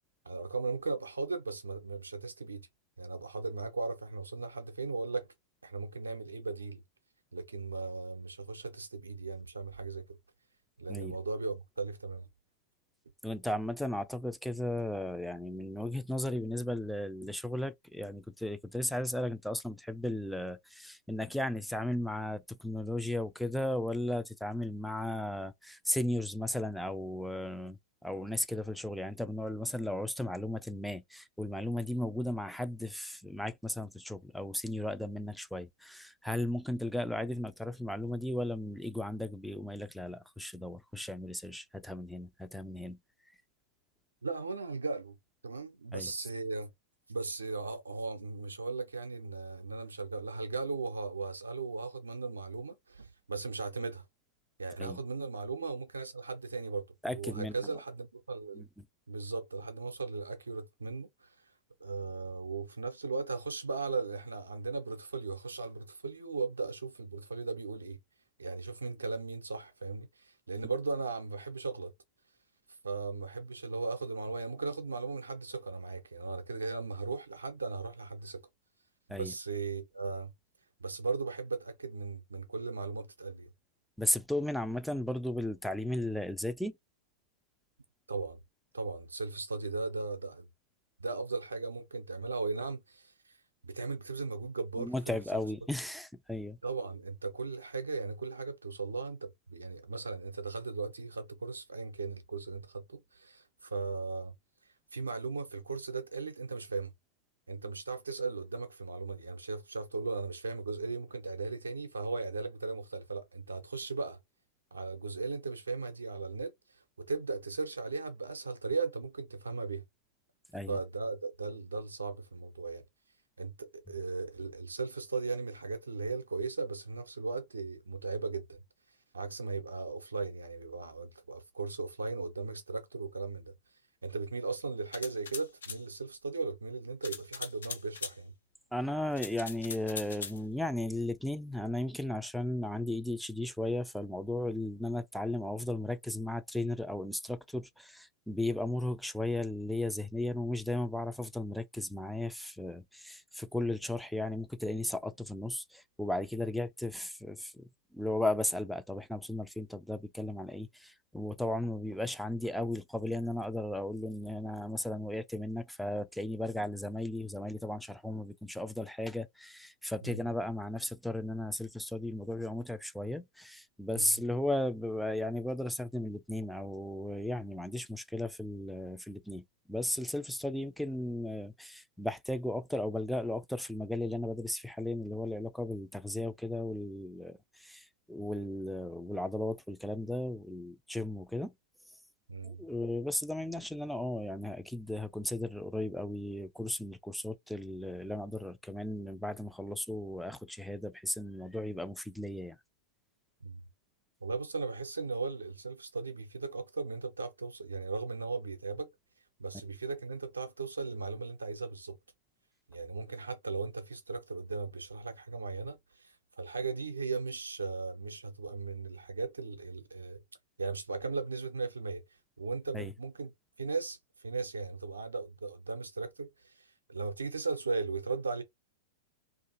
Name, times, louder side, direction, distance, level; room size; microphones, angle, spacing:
voice 1, 0.2-2.7 3.0-5.3 5.6-6.8 7.3-10.1 10.8-12.3 44.2-45.2 45.4-46.7 47.1-54.0 54.6-58.7 59.1-61.3 61.8-68.0 68.4-71.9 72.8-78.4 79.1-80.3 80.8-83.5 88.1-88.4 88.7-90.5 91.0-93.3 93.6-95.2 96.6-104.3 104.9-106.9 107.5-114.2 114.7-116.5 117.1-119.8 120.7-122.8 123.4-128.6 129.1-133.5 134.0-138.3 170.0-170.2 173.9-174.1 192.3-192.6 203.4-203.6 204.2-208.9 209.4-211.9 212.7-220.2 220.6-222.0 222.4-223.3 223.6-228.4, right 4 dB, 75° right, 0.5 m, -37 dB
voice 2, 13.2-43.0 45.9-46.3 54.8-55.0 57.0-57.5 58.6-58.7 79.1-79.3 84.0-86.7 94.8-96.6 120.5-120.8 138.7-157.6 157.9-179.4 179.7-191.5 192.4-202.6 222.7-222.9, left 1 dB, ahead, 0.3 m, -35 dB
Toothpick Holder Shacking, 134.9-135.8 137.0-138.2 139.1-140.4, left 5 dB, 70° left, 0.5 m, -40 dB
2.4 x 2.4 x 2.6 m
figure-of-eight pair, 95°, 0 cm